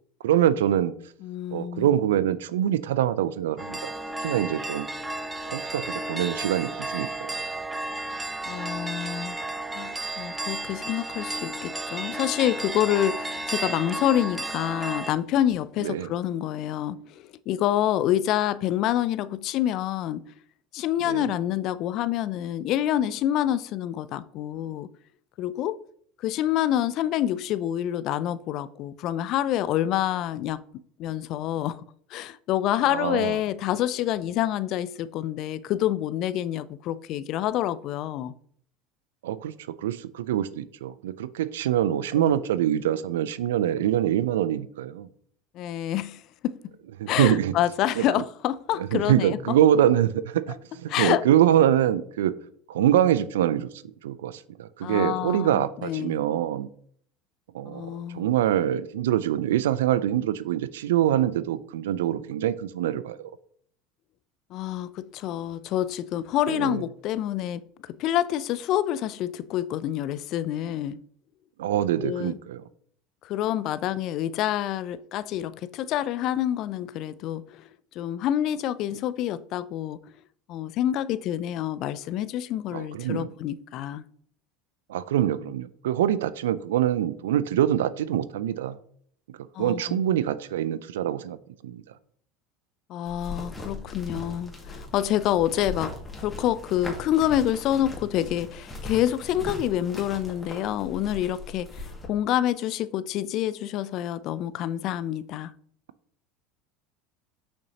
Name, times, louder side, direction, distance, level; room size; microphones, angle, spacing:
voice 1, 0.2-0.9 1.5-3.9 4.2-4.9 5.5-7.4 15.8-16.1 21.0-21.3 32.9-33.4 39.2-45.1 47.0-47.5 48.0-48.1 48.8-52.3 52.7-56.7 57.5-63.3 66.5-66.8 71.6-72.6 82.7-83.3 84.9-88.8 89.3-91.4 91.6-91.8, right 11 dB, 75° right, 0.3 m, -25 dB
voice 2, 1.2-1.9 8.4-9.4 9.7-20.2 20.7-24.9 25.4-25.8 26.2-30.6 31.0-31.8 32.1-38.3 42.2-42.3 45.5-46.7 47.1-49.4 50.9-51.2 54.8-56.2 57.7-58.3 64.5-71.0 72.0-72.4 73.2-77.6 78.0-80.0 80.5-84.0 89.5-90.0 92.9-105.5, left 12 dB, 55° left, 0.4 m, -27 dB
sound 1, 3.6-15.1, right 2 dB, 10° right, 0.5 m, -33 dB
sound 2, 93.1-102.1, left 3 dB, 20° left, 1.9 m, -39 dB
6.5 x 5.6 x 2.8 m
hypercardioid pair, 75°, 0 cm